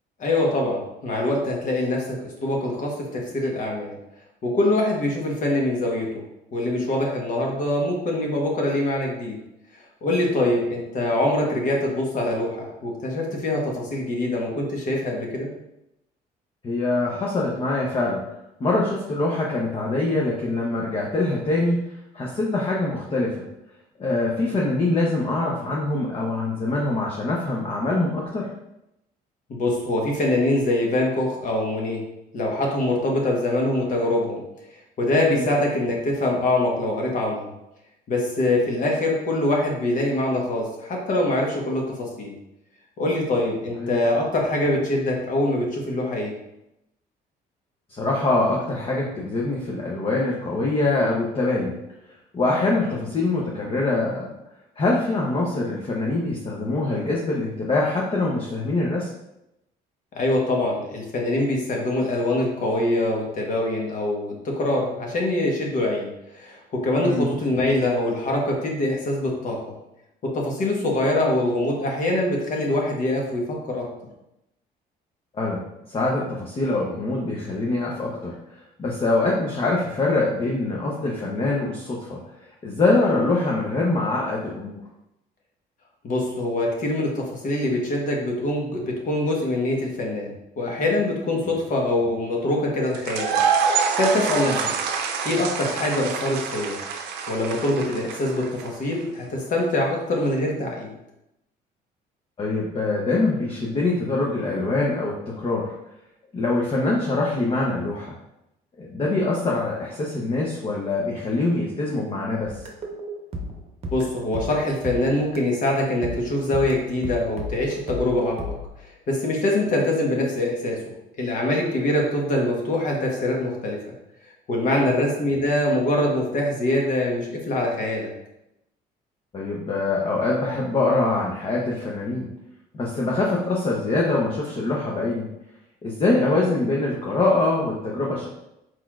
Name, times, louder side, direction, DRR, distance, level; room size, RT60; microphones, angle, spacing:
voice 1, 0.2-4.0 4.4-6.2 6.5-9.3 10.0-15.5 24.4-24.5 29.5-32.0 32.3-34.4 35.0-37.5 38.1-41.8 42.2-42.3 43.0-46.3 52.8-53.0 60.1-69.6 70.2-73.8 86.0-93.4 93.7-94.6 95.2-96.8 97.3-100.9 113.9-118.5 119.1-123.8 124.5-128.1 136.2-136.3, left 1 dB, 50° left, 0 dB, 1.2 m, -24 dB
voice 2, 16.6-18.2 18.6-21.8 22.1-23.4 24.0-28.5 35.3-35.4 43.8-44.0 47.9-51.8 52.3-54.3 54.8-59.1 67.0-67.3 75.3-78.3 78.8-82.2 82.6-84.7 102.4-105.7 106.3-108.2 108.8-112.6 124.9-125.0 129.3-132.3 132.7-135.3 135.8-138.3, left 2 dB, 30° left, -3 dB, 0.8 m, -24 dB
sound 1, 92.9-98.9, right 6 dB, 75° right, 0.6 m, -26 dB
sound 2, 112.5-115.6 116.0-118.7, left 1 dB, 40° right, 0.9 m, -34 dB
4.5 x 4.2 x 2.4 m, 0.87 s
cardioid pair, 110°, 17 cm